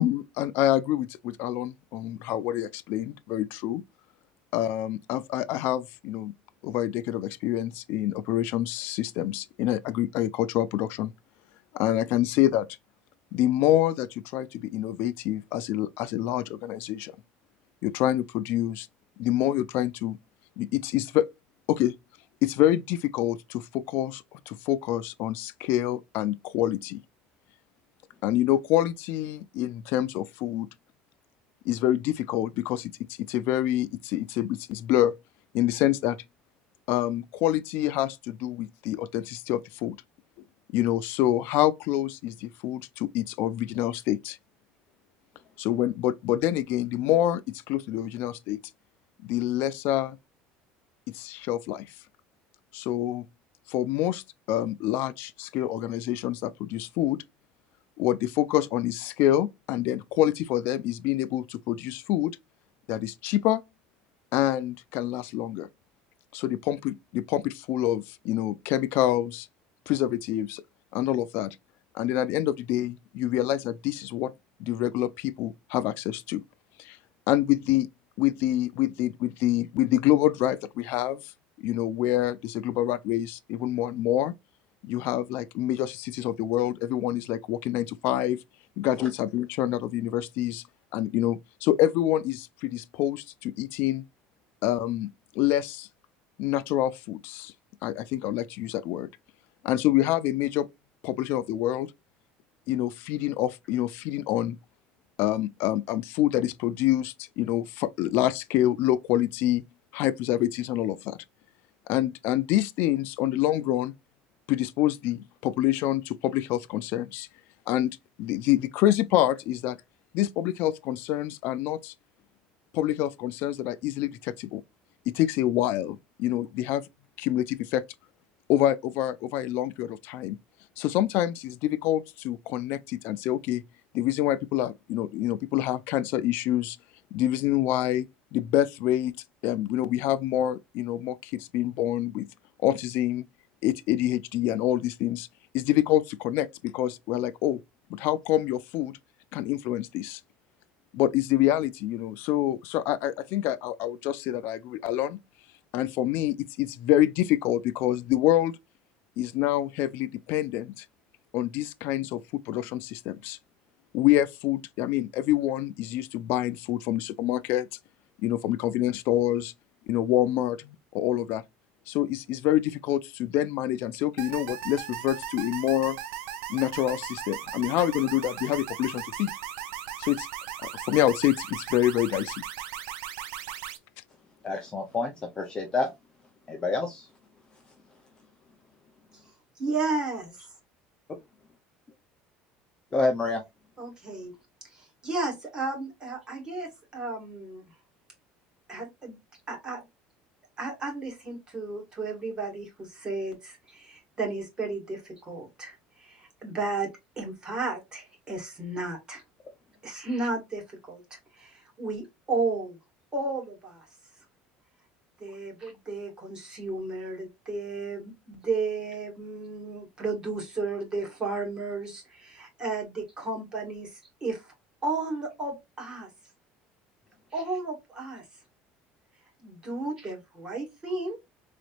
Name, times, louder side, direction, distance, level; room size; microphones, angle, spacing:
voice 1, 0.0-3.8 4.5-6.3 6.6-11.1 11.7-12.7 13.3-17.1 17.8-18.9 19.2-20.2 20.6-21.3 21.7-21.9 22.4-27.0 28.2-30.7 31.7-32.9 33.3-35.1 35.5-36.2 36.9-40.0 40.7-44.4 45.6-48.6 49.2-50.2 51.1-51.9 52.7-53.3 53.7-54.2 54.5-57.2 58.0-62.4 62.9-63.6 64.3-65.7 66.3-69.5 69.9-70.6 70.9-71.6 71.9-74.3 74.6-76.4 76.8-77.0 77.3-77.9 78.2-81.2 81.6-84.3 84.8-88.4 88.8-90.6 90.9-94.0 94.6-95.1 95.4-95.9 96.4-97.5 97.8-99.1 99.6-100.7 101.0-101.9 102.7-104.6 105.2-109.6 109.9-111.2 111.9-113.9 114.5-117.3 117.7-119.8 120.1-121.9 122.7-124.6 125.1-126.9 127.2-127.8 128.5-130.4 130.8-133.6 133.9-136.8 137.1-138.1 138.3-139.1 139.4-142.3 142.6-143.2 143.6-145.3 145.5-147.6 147.9-149.0 149.3-150.2 150.9-155.2 155.7-158.6 159.2-160.9 161.3-163.4 163.9-167.7 168.2-169.5 169.9-171.4 171.9-176.0 176.5-179.3 180.0-180.3 180.6-182.4, left 13 dB, 60° left, 0.4 m, -26 dB
sound 1, 174.2-183.8, right 10 dB, 80° right, 0.7 m, -37 dB
voice 2, 184.4-185.9 186.5-187.1 192.9-193.4, left 3 dB, 20° left, 0.6 m, -28 dB
voice 3, 189.6-190.5 193.8-194.3 194.7-197.6 198.7-199.2 199.5-199.8 200.6-206.9 207.2-209.2 209.8-212.8 213.1-213.8 215.2-224.4 224.8-226.1 227.3-228.2 229.4-231.2, right 3 dB, 20° right, 2.1 m, -33 dB
3.9 x 3.2 x 2.4 m
cardioid pair, 160°, 4 cm